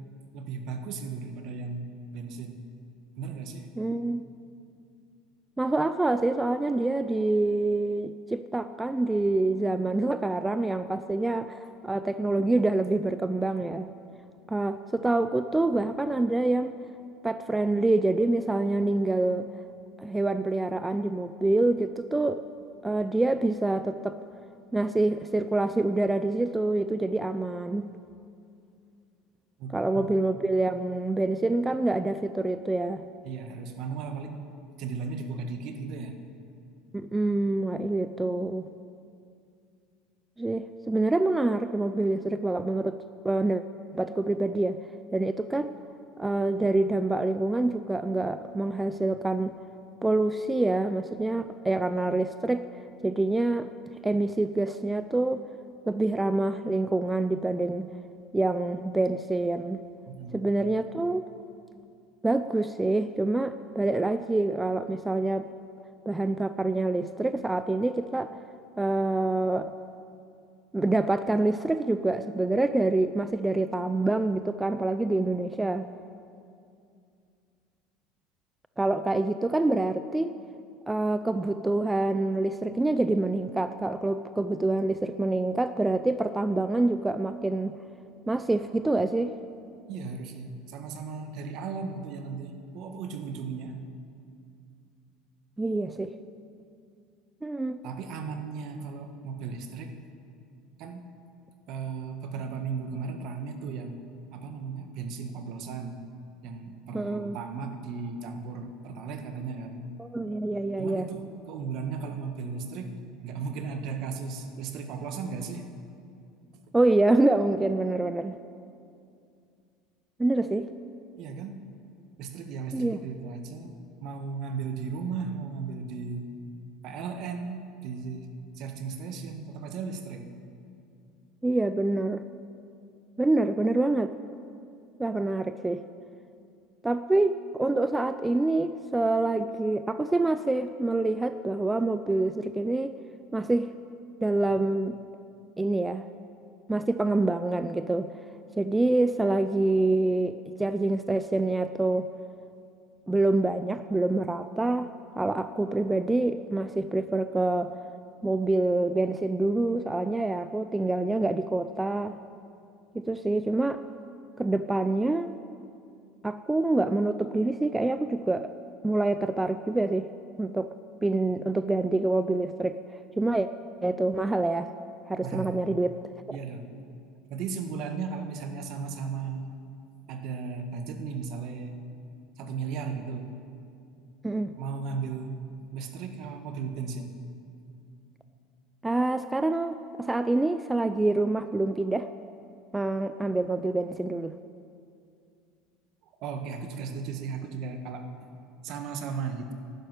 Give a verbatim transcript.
lebih bagus gitu daripada yang bensin. Benar nggak sih? Hmm. Masuk akal sih, soalnya dia diciptakan di zaman sekarang yang pastinya uh, teknologi udah lebih berkembang ya. Uh, setauku tuh bahkan ada yang pet friendly, jadi misalnya ninggal hewan peliharaan di mobil gitu tuh uh, dia bisa tetap ngasih sirkulasi udara di situ, itu jadi aman. Kalau mobil-mobil yang bensin kan nggak ada fitur itu ya. Iya, harus manual, paling jendelanya dibuka dikit gitu ya. Mm-mm, kayak gitu sih. Sebenarnya menarik mobil listrik kalau menurut pendapatku pribadi ya. Dan itu kan uh, dari dampak lingkungan juga nggak menghasilkan polusi ya. Maksudnya ya karena listrik jadinya emisi gasnya tuh lebih ramah lingkungan dibanding yang bensin. Sebenarnya tuh bagus sih, cuma balik lagi kalau misalnya bahan bakarnya listrik, saat ini kita uh, mendapatkan listrik juga sebenarnya dari masih dari tambang gitu kan, apalagi di Indonesia. Kalau kayak gitu kan berarti uh, kebutuhan listriknya jadi meningkat. Kalau kebutuhan listrik meningkat berarti pertambangan juga makin masif gitu gak sih? Iya, harus sama-sama dari alam gitu ya nanti. Oh, ujung-ujungnya. Iya sih. Hmm. Tapi amannya kalau mobil listrik kan eh, beberapa minggu kemarin rame tuh yang apa namanya bensin oplosan yang pertama hmm. dicampur pertalite katanya kan. Oh iya iya iya. Itu keunggulannya kalau mobil listrik nggak mungkin ada kasus listrik oplosan nggak sih? Oh iya, nggak mungkin, bener-bener. Bener sih. Iya kan? Listrik ya listrik iya. Itu aja. Mau ngambil di rumah, mau ngambil di P L N, di charging station, tetap aja listrik. Iya bener. Bener, bener banget. Wah menarik sih. Tapi untuk saat ini selagi aku sih masih melihat bahwa mobil listrik ini masih dalam ini ya, masih pengembangan gitu. Jadi selagi charging stationnya tuh belum banyak, belum merata, kalau aku pribadi masih prefer ke mobil bensin dulu, soalnya ya aku tinggalnya nggak di kota gitu sih. Cuma kedepannya aku nggak menutup diri sih, kayaknya aku juga mulai tertarik juga sih untuk pin untuk ganti ke mobil listrik. Cuma ya, ya itu mahal ya, harus semangat nyari duit. Iya dong. Berarti simpulannya kalau misalnya sama-sama ada budget nih, misalnya satu miliar gitu, mm-hmm. mau ngambil listrik atau mobil bensin? Uh, sekarang saat ini selagi rumah belum pindah, uh, ambil mobil bensin dulu. Oh, oke, okay. Aku juga setuju sih. Aku juga kalau sama-sama gitu.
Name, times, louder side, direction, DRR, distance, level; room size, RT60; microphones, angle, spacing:
voice 1, 0.3-1.9 2.1-2.6 3.2-3.7 29.6-30.1 33.2-34.4 34.8-36.1 60.1-60.3 89.9-93.8 97.8-99.9 100.8-101.1 101.7-104.0 104.3-106.0 106.4-109.9 110.8-112.9 113.2-115.7 121.2-121.6 122.2-126.3 126.8-128.3 128.5-130.3 175.2-175.6 176.3-176.7 177.3-179.4 180.1-181.8 182.4-183.3 184.6-185.4 185.7-187.1 196.0-198.3 198.6-199.5, right 5 dB, 55° right, 6 dB, 1.6 m, -36 dB
voice 2, 3.8-4.2 5.6-13.9 14.5-16.7 17.2-19.5 20.0-22.4 22.8-24.2 24.7-27.9 29.7-33.0 36.9-38.7 40.4-43.6 43.9-44.8 45.1-45.7 46.2-49.5 50.0-52.7 53.0-53.7 54.0-55.4 55.9-57.9 58.3-59.8 60.3-61.2 62.2-65.5 66.1-68.3 68.8-69.7 70.7-75.9 78.8-80.4 80.9-87.8 88.3-89.4 95.6-96.1 97.4-97.8 106.9-107.4 110.0-111.1 116.7-118.3 120.2-120.7 122.7-123.0 131.4-132.2 133.2-134.2 135.0-135.8 136.8-143.0 143.3-143.7 144.2-145.0 145.6-146.1 146.7-148.2 148.6-152.1 153.1-154.9 155.2-157.7 158.2-162.2 162.9-163.8 164.4-165.4 166.2-168.5 168.8-170.1 170.4-170.7 171.0-172.8 173.2-173.5 173.8-174.7 175.1-176.0 184.2-184.5 188.8-192.1 192.7-194.4, right 2 dB, 10° right, 10 dB, 0.4 m, -26 dB
12.0 x 11.5 x 9.0 m, 2.5 s
supercardioid pair, 130°, 0 cm